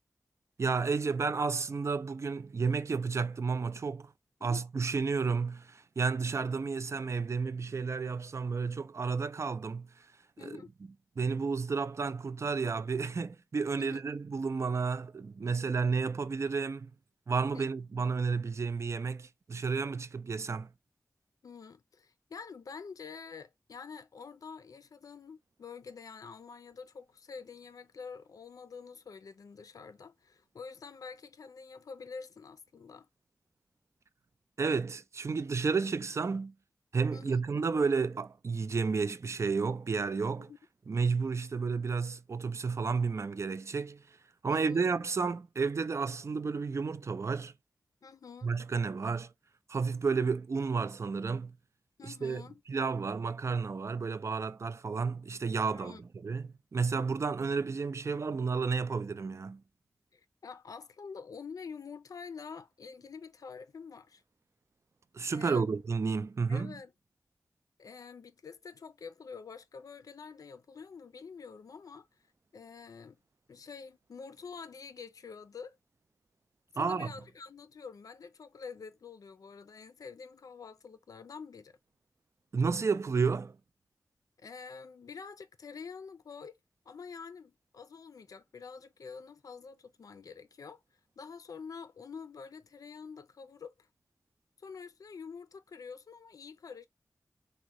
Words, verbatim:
Ya Ece, ben aslında bugün yemek yapacaktım ama çok az üşeniyorum. Yani dışarıda mı yesem evde mi bir şeyler yapsam, böyle çok arada kaldım. Hı Ee, hı. Beni bu ızdıraptan kurtar ya, bir bir öneride bulun bana. Mesela ne yapabilirim? Var mı benim bana önerebileceğim bir yemek? Dışarıya mı çıkıp yesem? Hı. Yani bence yani orada yaşadığın bölgede yani Almanya'da çok sevdiğin yemekler olmadığını söyledin dışarıda. O yüzden belki kendin yapabilirsin aslında. Evet, çünkü dışarı çıksam Hı hem hı. yakında böyle a- yiyeceğim bir, bir şey yok, bir yer yok. Mecbur işte böyle biraz otobüse falan binmem gerekecek. Hı Ama evde hı. yapsam, evde de aslında böyle bir yumurta var. Hı hı. Başka ne var? Hafif böyle bir un var sanırım. Hı İşte hı. pilav var, makarna var, böyle baharatlar falan. İşte yağ da var Hı. tabii. Mesela buradan önerebileceğim bir şey var mı? Bunlarla ne yapabilirim ya? Ya aslında un ve yumurtayla ilgili bir tarifim var. Süper Ee, olur, dinleyeyim. Hı hı. evet. E, Bitlis'te çok yapılıyor. Başka bölgelerde yapılıyor mu bilmiyorum ama e, şey Murtuva diye geçiyor adı. Sana Aa, birazcık anlatıyorum. Ben de çok lezzetli oluyor bu arada. En sevdiğim kahvaltılıklardan biri. nasıl yapılıyor? E, Birazcık tereyağını koy ama yani az olmayacak. Birazcık yağını fazla tutman gerekiyor. Daha sonra onu böyle tereyağında kavurup sonra üstüne yumurta kırıyorsun ama iyi karış.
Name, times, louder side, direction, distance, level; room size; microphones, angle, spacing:
voice 1, 0.6-4.1 4.4-9.9 10.4-10.6 11.2-16.9 17.3-20.7 34.6-36.5 36.9-40.5 40.9-44.0 44.4-47.5 48.4-49.3 49.7-51.6 52.0-52.4 52.7-59.6 65.1-66.8 76.8-77.1 82.5-83.6, right 5 dB, 50° right, 0.4 m, -31 dB
voice 2, 10.4-10.7 13.8-14.0 17.5-17.7 21.4-33.1 37.1-37.4 40.4-40.6 44.5-44.9 48.0-48.5 52.0-52.6 55.7-56.0 60.1-64.2 65.3-65.7 66.5-66.9 67.8-72.1 72.5-73.2 73.5-75.8 76.7-81.7 84.4-86.6 86.9-90.8 91.2-93.9 94.6-96.9, left 5 dB, 80° left, 0.4 m, -47 dB
3.6 x 2.1 x 2.9 m
wide cardioid pair, 90°, 6 cm